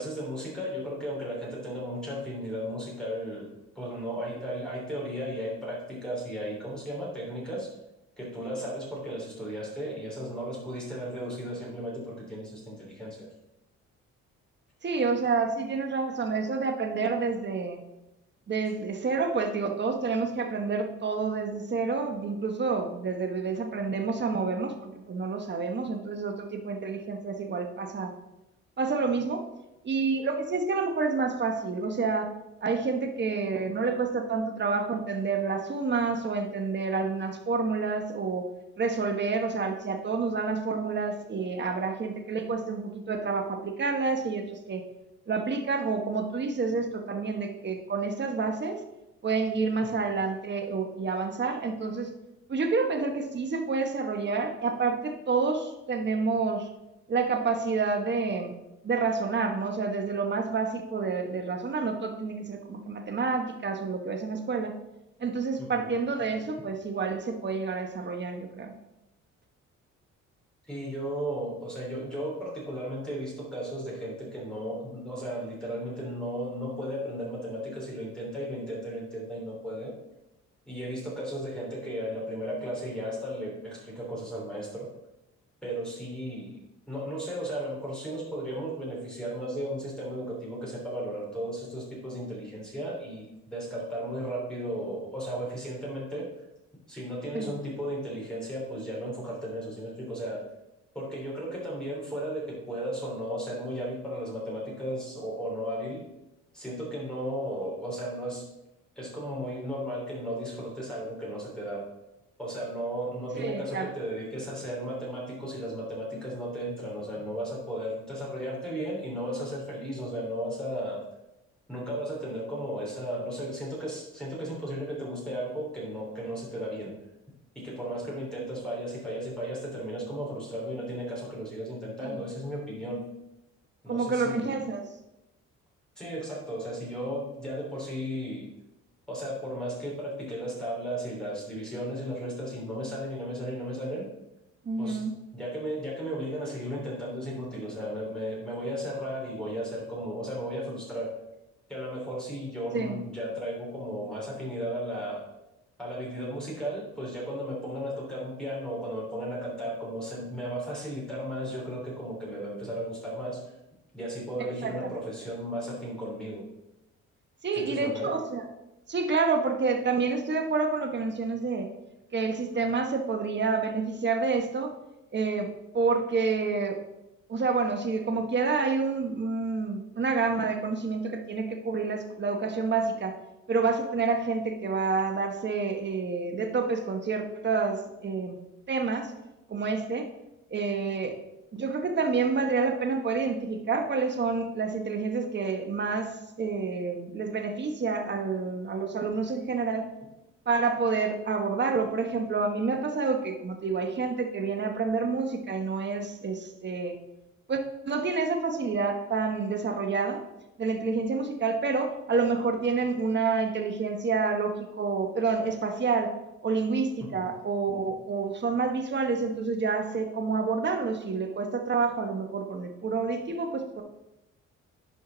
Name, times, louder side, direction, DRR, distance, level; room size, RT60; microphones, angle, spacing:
voice 1, 0.0-3.5 3.7-7.7 8.2-13.3 50.0-50.1 65.6-65.9 70.6-79.9 80.7-84.9 85.6-86.6 86.9-96.3 96.9-100.4 100.9-106.0 106.5-108.4 108.9-111.8 112.4-121.0 121.7-126.9 127.5-133.1 133.8-134.6 136.0-138.5 139.1-144.1 144.8-145.1 145.3-151.1 151.7-155.2 155.8-163.5 163.9-166.5 167.5-168.1 217.0-217.3, equal, 5° left, -5 dB, 3.2 m, -35 dB
voice 2, 14.8-17.8 18.5-28.1 28.8-29.4 29.8-32.3 32.6-38.5 38.8-44.9 45.3-48.8 49.2-52.1 52.5-56.7 57.1-58.5 58.8-64.7 65.2-68.7 97.3-97.5 113.3-113.9 132.0-132.2 133.9-134.9 144.6-145.1 152.7-153.0 164.6-165.0 167.4-168.5 168.9-171.7 172.1-174.7 175.1-176.8 177.3-183.2 183.5-188.4 188.7-189.1 189.5-190.1 190.5-191.2 191.5-199.9 200.5-207.0 207.5-210.2 210.6-216.1 216.4-223.8, right 4 dB, 35° right, 5 dB, 1.2 m, -28 dB
11.0 x 5.1 x 3.9 m, 0.92 s
cardioid pair, 90°, 30 cm